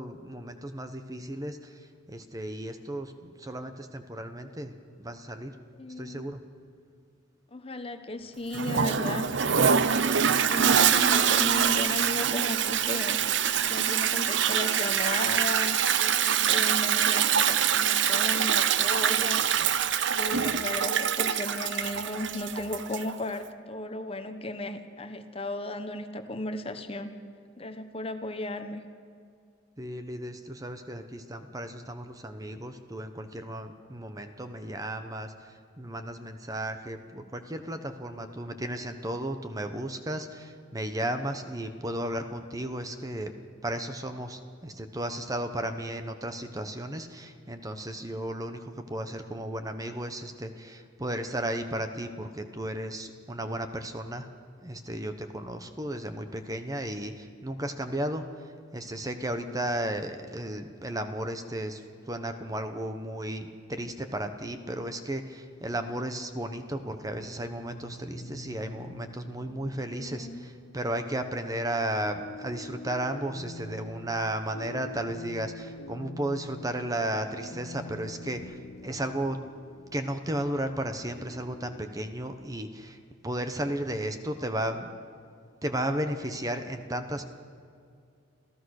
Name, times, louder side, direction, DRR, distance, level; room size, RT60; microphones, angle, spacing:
voice 1, 0.0-5.5 6.0-6.4 29.8-43.3 43.6-54.3 54.6-79.4 79.9-84.9 85.6-87.2, right 1 dB, 15° right, 8 dB, 0.9 m, -34 dB
voice 2, 5.8-6.3 7.5-9.3 10.5-13.2 13.6-19.4 20.1-27.1 27.6-28.8 69.9-70.4, left 2 dB, 30° left, 8 dB, 1.0 m, -35 dB
Toilet flush, 8.5-23.2, right 8 dB, 60° right, 0.7 m, -25 dB
sound 1, 66.7-81.9, left 1 dB, 70° left, 1.4 m, -46 dB
27.5 x 15.5 x 6.5 m, 2.3 s
head